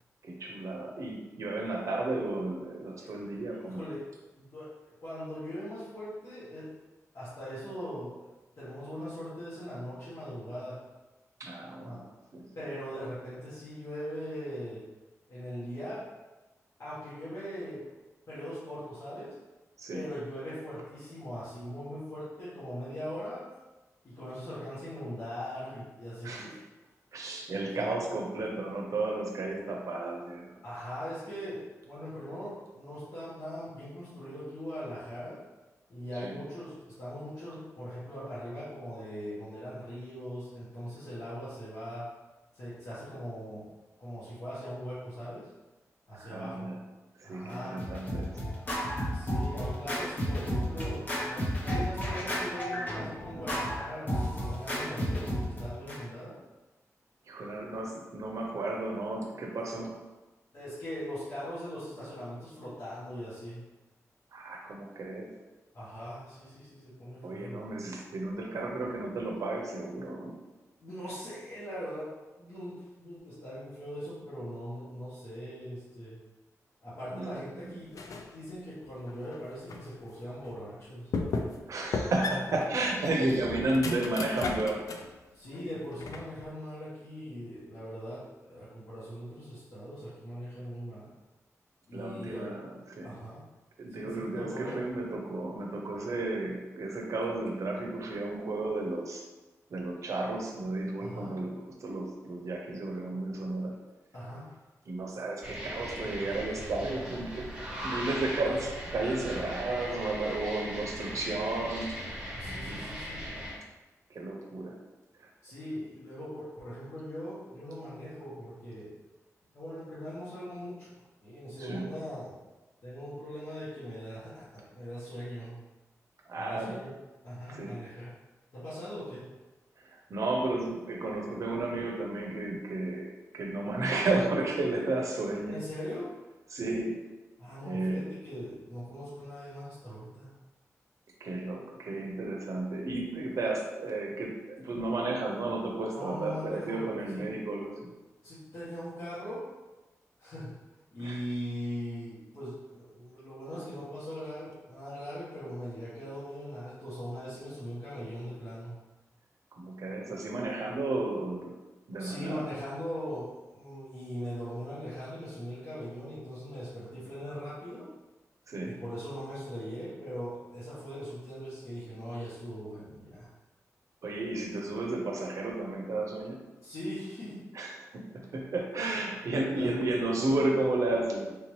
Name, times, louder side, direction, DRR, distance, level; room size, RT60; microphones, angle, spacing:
voice 1, 0.2-3.8 11.4-12.5 19.8-20.0 26.2-26.5 27.1-30.6 36.2-36.4 46.1-46.8 47.2-48.4 57.3-60.0 64.3-65.3 67.2-70.4 77.1-77.4 81.7-84.9 91.9-93.2 93.8-99.2 99.7-103.8 104.9-107.5 107.8-112.0 112.6-112.8 114.1-114.8 115.2-115.3 121.6-121.9 126.3-126.8 127.5-127.8 129.9-135.6 136.5-137.0 137.6-138.1 141.2-147.9 151.0-151.2 159.5-161.6 161.9-162.5 168.5-168.8 174.0-176.5 177.5-181.3, right 2 dB, 65° right, 1 dB, 0.6 m, -33 dB
voice 2, 3.7-4.0 4.4-4.7 5.0-6.7 7.1-8.2 8.6-10.8 11.8-12.0 12.5-14.8 15.3-16.1 16.8-17.8 18.3-19.3 19.9-23.5 24.0-26.6 27.5-27.9 30.6-35.4 35.9-42.1 42.5-43.7 44.0-45.5 46.1-46.7 47.2-47.8 49.0-56.4 60.5-63.6 65.7-67.9 70.8-72.1 72.4-76.2 76.8-77.9 78.3-81.1 85.3-91.1 91.9-92.5 93.0-93.4 93.9-94.8 101.0-101.4 104.1-104.6 109.3-109.4 112.4-113.3 115.4-118.9 119.5-120.9 121.2-122.4 122.8-125.6 126.4-126.9 127.2-128.1 128.5-129.2 135.5-136.1 137.4-140.3 145.9-147.3 148.2-149.5 150.2-150.5 150.9-158.7 162.0-163.3 163.5-167.9 168.6-173.3 176.6-177.4 179.3-179.8, equal, 55° left, -12 dB, 1.2 m, -40 dB
Scratching (performance technique), 47.5-56.0, equal, 30° left, 0.8 m, -32 dB
sound 1, 77.9-78.4 78.8-79.9 80.4-80.5 81.1-81.7 81.9-85.1 85.5-86.4, left 3 dB, 75° left, 0.4 m, -35 dB
sound 2, 105.4-113.6, equal, 15° right, 1.2 m, -39 dB
3.4 x 2.9 x 3.0 m, 1.1 s
wide cardioid pair, 135°, 6 cm